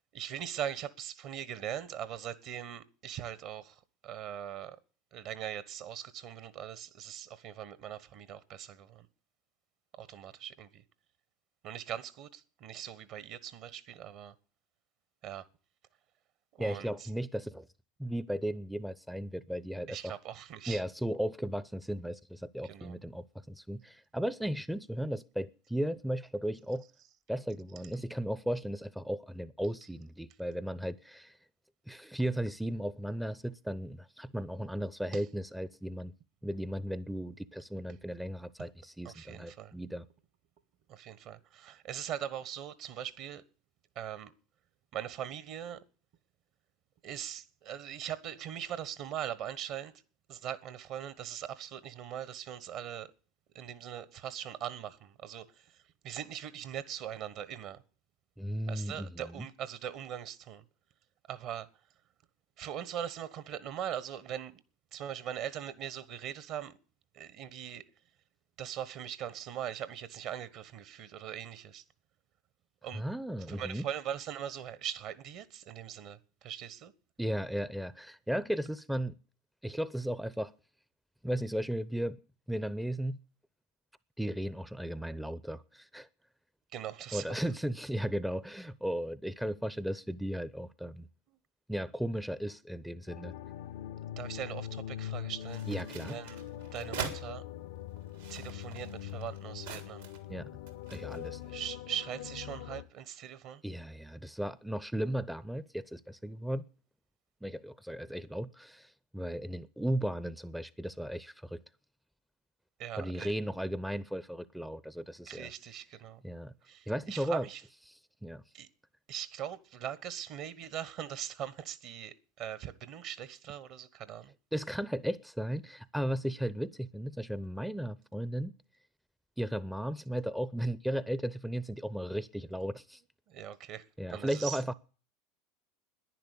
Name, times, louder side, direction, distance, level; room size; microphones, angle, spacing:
voice 1, 0.1-4.8 5.1-9.1 10.0-10.8 11.6-14.3 15.2-15.4 16.5-17.1 19.9-20.8 22.6-22.9 39.0-39.7 40.9-43.4 43.9-44.3 44.9-45.8 47.0-49.9 50.3-53.1 53.5-57.8 58.7-60.7 61.3-61.7 62.6-64.6 64.9-66.8 67.1-67.8 68.6-71.8 72.8-73.1 73.5-76.9 86.7-87.2 94.2-95.6 96.0-97.4 98.3-100.0 101.4-103.6 112.8-113.3 115.3-116.2 116.6-117.6 118.5-118.7 119.1-124.3 133.3-134.6, right 10 dB, 50° right, 1.3 m, -41 dB
voice 2, 16.6-17.7 18.0-20.1 20.7-26.8 27.3-31.4 31.9-36.1 36.4-40.1 58.4-59.5 72.9-73.9 77.2-79.2 79.6-80.5 81.2-82.2 82.5-83.2 84.2-86.1 87.1-91.1 91.7-93.3 95.7-96.2 100.3-100.5 100.9-101.4 103.6-106.6 107.4-111.6 113.0-115.5 116.2-116.5 116.9-117.5 117.9-118.4 124.5-128.5 129.4-133.0 134.0-134.7, equal, 5° right, 0.6 m, -35 dB
sound 1, 93.1-102.8, left 11 dB, 65° left, 0.7 m, -42 dB
sound 2, 95.4-97.2 98.0-100.3 100.7-101.3, right 6 dB, 80° right, 3.1 m, -43 dB
11.0 x 10.5 x 8.5 m
hypercardioid pair, 85°, 0 cm